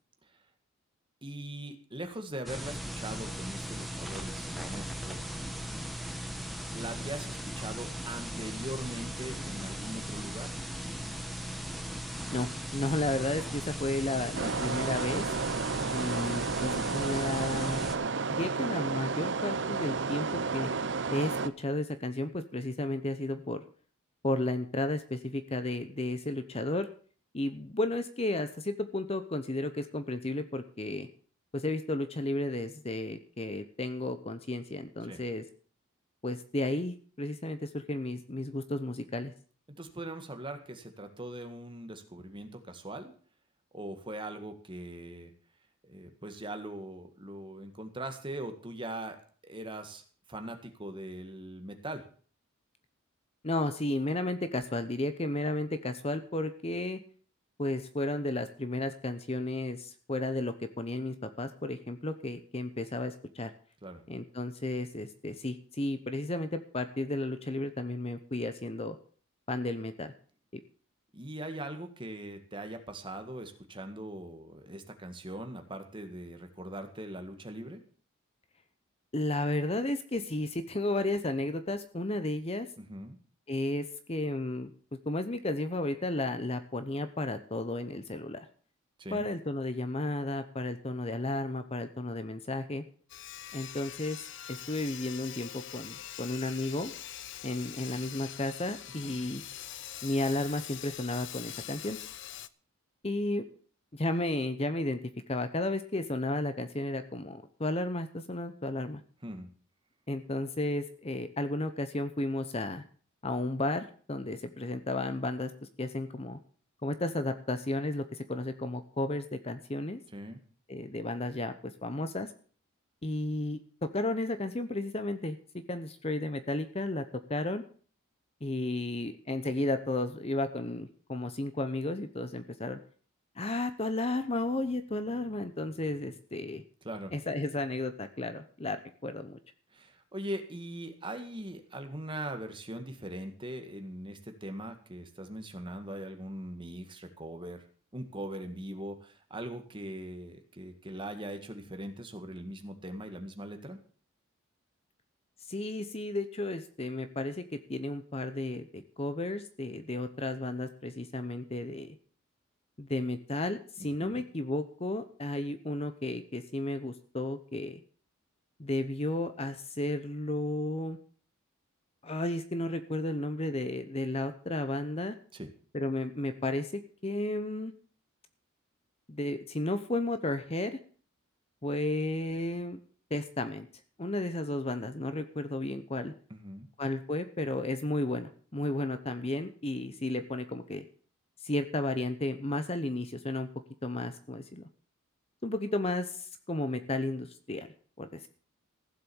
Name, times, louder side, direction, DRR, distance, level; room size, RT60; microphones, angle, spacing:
voice 1, 1.2-5.2 6.7-10.5 35.0-35.2 39.7-43.1 43.7-45.3 45.8-49.2 49.4-50.0 50.3-52.1 63.8-64.0 71.1-77.8 82.8-83.2 89.0-89.3 99.0-99.1 109.2-109.5 120.1-120.4 136.8-137.1 139.7-147.7 147.9-153.8 163.8-164.3 175.3-175.5 186.3-186.7, right 1 dB, 25° right, 6 dB, 1.8 m, -41 dB
sound 1, 2.5-18.0, equal, ahead, 1.1 m, -38 dB
voice 2, 12.3-15.3 15.9-17.8 18.3-20.7 21.1-23.6 24.2-26.9 27.3-31.1 31.5-35.4 36.2-39.3 53.4-57.0 57.6-63.5 64.1-69.0 69.5-70.1 79.1-82.7 83.5-84.7 85.1-88.4 89.1-92.8 93.5-96.9 97.4-99.4 100.0-102.0 103.0-103.4 103.9-105.0 105.3-109.0 110.1-112.8 113.2-115.5 115.8-116.4 116.8-120.0 120.7-122.3 123.0-125.4 125.7-127.0 127.3-127.6 128.4-132.8 133.4-136.6 137.1-138.8 139.0-139.4 155.5-161.9 162.8-167.8 168.6-171.0 172.0-175.1 175.7-177.7 179.1-180.8 181.6-182.8 183.1-183.7 184.0-186.1 186.8-190.8 191.4-193.5 193.8-194.7 195.4-197.7 198.0-198.3, left 2 dB, 30° left, 10 dB, 0.9 m, -33 dB
sound 2, 14.3-21.5, right 4 dB, 55° right, 0.7 m, -32 dB
Sawing, 93.1-102.5, left 11 dB, 60° left, 0.7 m, -44 dB
15.5 x 7.6 x 7.0 m, 0.43 s
head